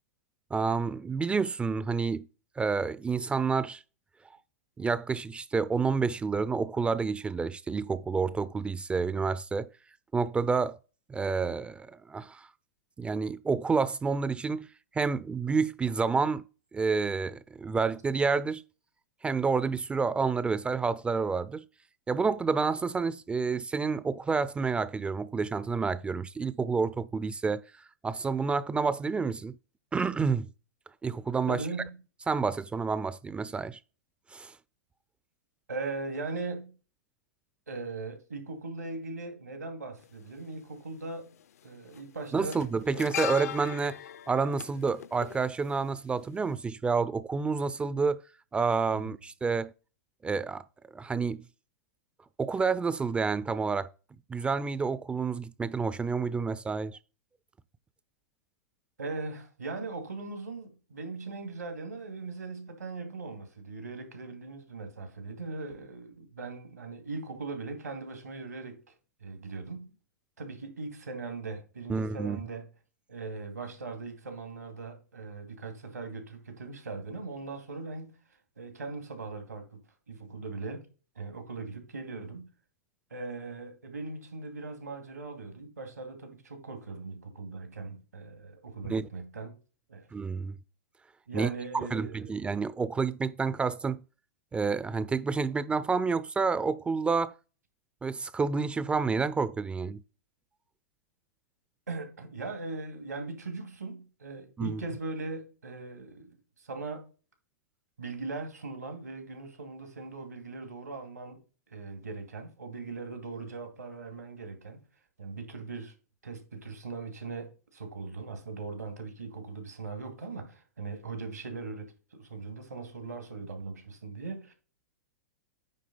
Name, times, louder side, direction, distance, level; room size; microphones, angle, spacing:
voice 1, 0.5-2.3 2.6-3.8 4.8-9.7 10.1-10.8 11.1-12.5 13.0-14.7 14.9-16.4 16.7-18.6 19.2-21.6 22.1-29.6 29.9-30.5 31.0-31.7 32.3-33.8 34.3-34.6 42.3-48.2 48.5-49.7 50.2-50.6 50.9-51.4 52.4-53.9 54.3-57.0 71.9-72.4 88.9-89.1 90.1-90.6 91.3-91.5 91.9-94.0 94.5-97.3 98.0-100.0 104.6-104.8, right 4 dB, 15° right, 0.4 m, -29 dB
voice 2, 31.5-32.0 35.7-36.7 37.7-41.3 41.6-42.6 49.0-49.1 59.0-68.8 69.2-69.9 70.4-72.7 73.1-78.1 78.6-79.8 80.1-80.8 81.2-82.5 83.1-89.6 89.9-90.1 91.3-92.4 101.9-107.0 108.0-111.4 111.7-114.8 115.2-115.9 116.2-124.5, right 3 dB, 85° right, 2.4 m, -39 dB
sound 1, 40.0-40.1 41.3-41.6 41.9-46.1 46.4-46.6, left 10 dB, 70° left, 0.6 m, -39 dB
9.2 x 3.8 x 5.5 m
hypercardioid pair, 105°, 9 cm